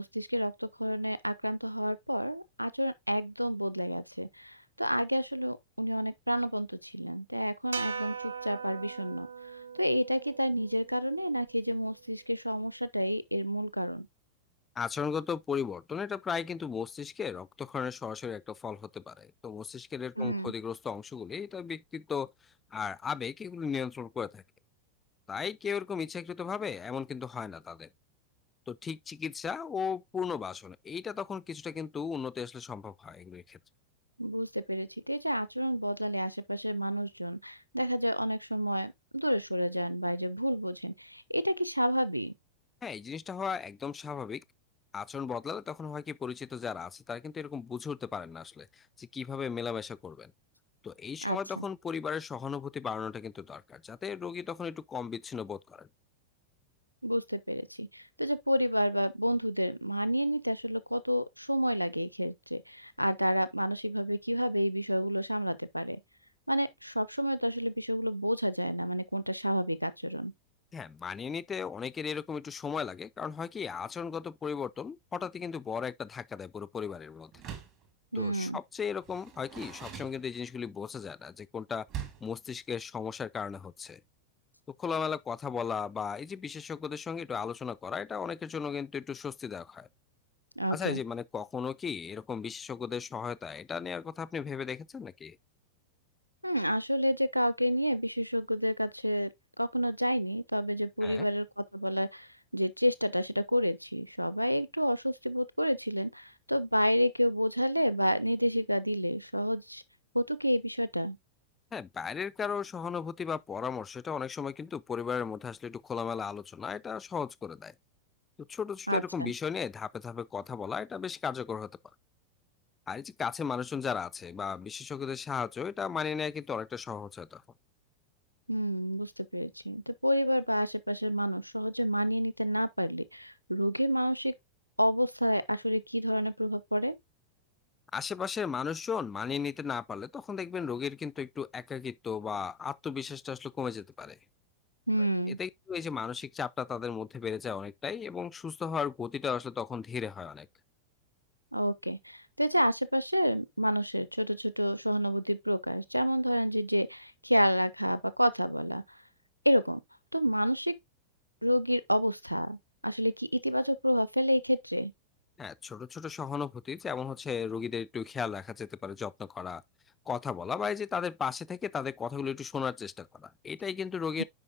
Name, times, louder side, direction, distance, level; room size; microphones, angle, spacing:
voice 1, 0.0-9.3 9.7-14.1 20.2-20.5 34.2-42.3 51.2-51.7 57.0-66.0 66.5-70.3 78.1-78.6 90.6-91.0 96.4-99.3 99.6-109.8 110.1-111.2 118.9-119.3 128.5-134.3 134.8-136.9 144.9-145.4 151.5-158.8 159.5-159.8 160.1-160.7 161.4-162.6 162.8-164.9 174.2-174.3, equal, 90° left, 0.6 m, -29 dB
sound 1, 7.7-12.1, right 5 dB, 75° right, 0.3 m, -41 dB
voice 2, 14.8-22.3 22.7-24.4 25.3-27.9 28.7-33.6 42.8-44.4 44.9-48.7 49.0-50.3 50.8-55.9 70.7-77.3 78.1-81.9 82.2-84.0 84.8-89.9 90.7-95.4 101.0-101.3 111.7-117.7 118.5-121.7 122.9-127.4 137.9-144.2 145.3-150.5 165.4-169.6 170.1-174.2, left 6 dB, 20° left, 0.4 m, -36 dB
Door, 77.3-77.9 79.0-80.7 81.9-82.4, right 9 dB, 40° right, 1.9 m, -42 dB
9.3 x 5.2 x 2.6 m
figure-of-eight pair, 90°, 0 cm